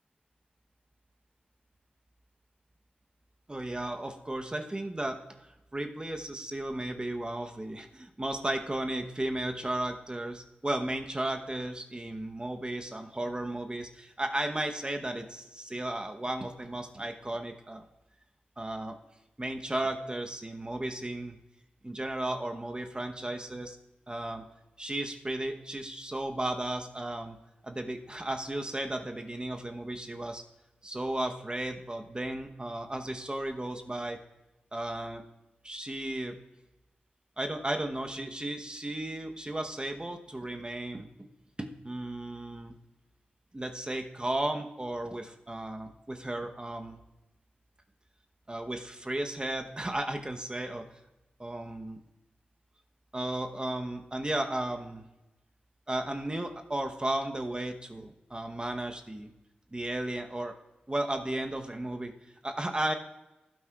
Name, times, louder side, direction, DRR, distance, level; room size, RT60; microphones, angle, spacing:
voice 1, 3.5-5.2 5.7-17.8 18.6-19.0 19.4-21.4 21.8-23.8 24.1-24.4 24.8-27.4 27.6-30.4 30.8-34.2 34.7-35.2 35.6-36.4 37.4-41.3 41.6-42.8 43.5-47.0 48.5-50.9 51.4-52.0 53.1-55.0 55.9-59.3 59.7-60.5 60.9-62.1 62.4-62.9, right 1 dB, 25° right, 5 dB, 1.0 m, -34 dB
15.0 x 8.5 x 2.4 m, 0.99 s
cardioid pair, 45°, 4 cm